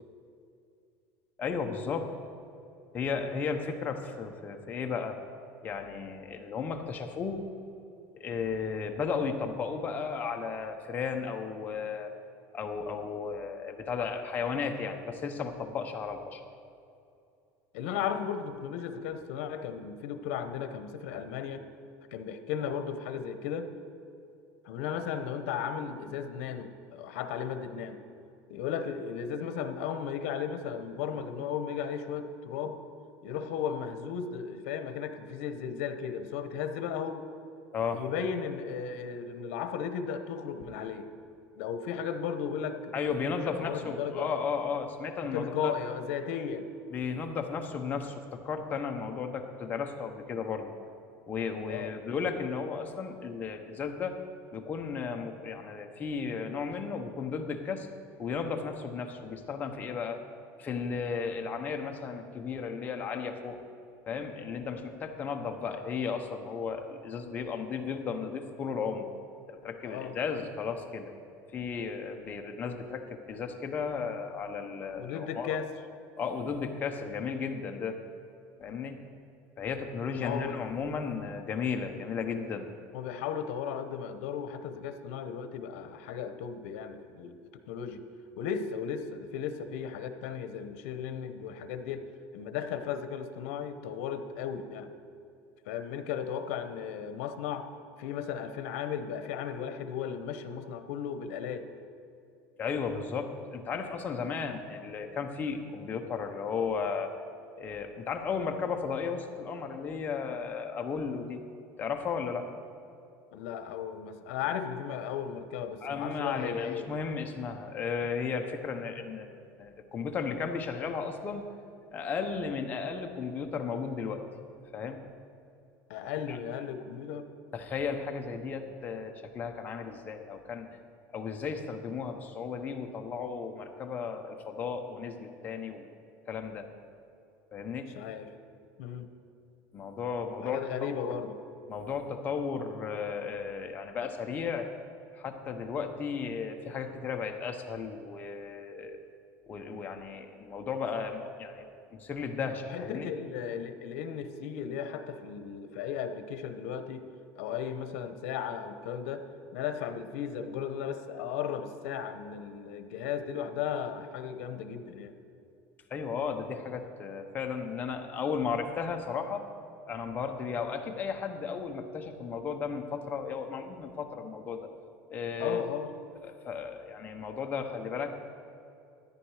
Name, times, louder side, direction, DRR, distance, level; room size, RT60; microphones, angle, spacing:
voice 1, 1.4-2.1 2.9-5.2 5.6-7.5 8.1-12.1 12.5-16.4 37.7-38.0 42.9-45.7 46.9-50.7 51.3-54.2 54.5-57.9 58.2-60.2 60.6-63.6 64.1-69.1 69.5-71.1 71.5-75.6 76.2-78.0 78.6-79.0 79.6-82.7 102.6-107.1 107.6-111.4 111.8-112.5 115.8-119.3 119.6-121.5 121.9-124.2 124.7-125.0 126.3-126.4 127.5-130.7 131.1-135.9 136.3-136.7 137.5-137.9 139.7-141.1 141.7-144.7 145.1-149.0 149.5-153.1 165.9-169.5 169.8-174.7 175.1-175.7 176.2-178.1, left 5 dB, 25° left, 4 dB, 0.9 m, -34 dB
voice 2, 17.7-21.6 22.1-23.7 24.6-28.0 28.5-32.8 33.2-37.2 37.9-41.1 41.6-42.9 43.3-44.3 45.3-46.7 51.7-51.9 69.8-70.1 75.0-75.7 80.2-80.6 82.9-87.4 87.7-88.0 88.4-92.0 92.3-94.9 95.7-97.7 98.0-101.7 113.3-116.9 125.9-127.3 138.0-138.3 138.8-139.1 140.4-141.3 152.7-157.0 157.4-159.2 159.5-165.1 175.4-175.9, left 8 dB, 85° left, 9 dB, 0.9 m, -35 dB
13.5 x 9.9 x 4.9 m, 2.5 s
cardioid pair, 160°, 7 cm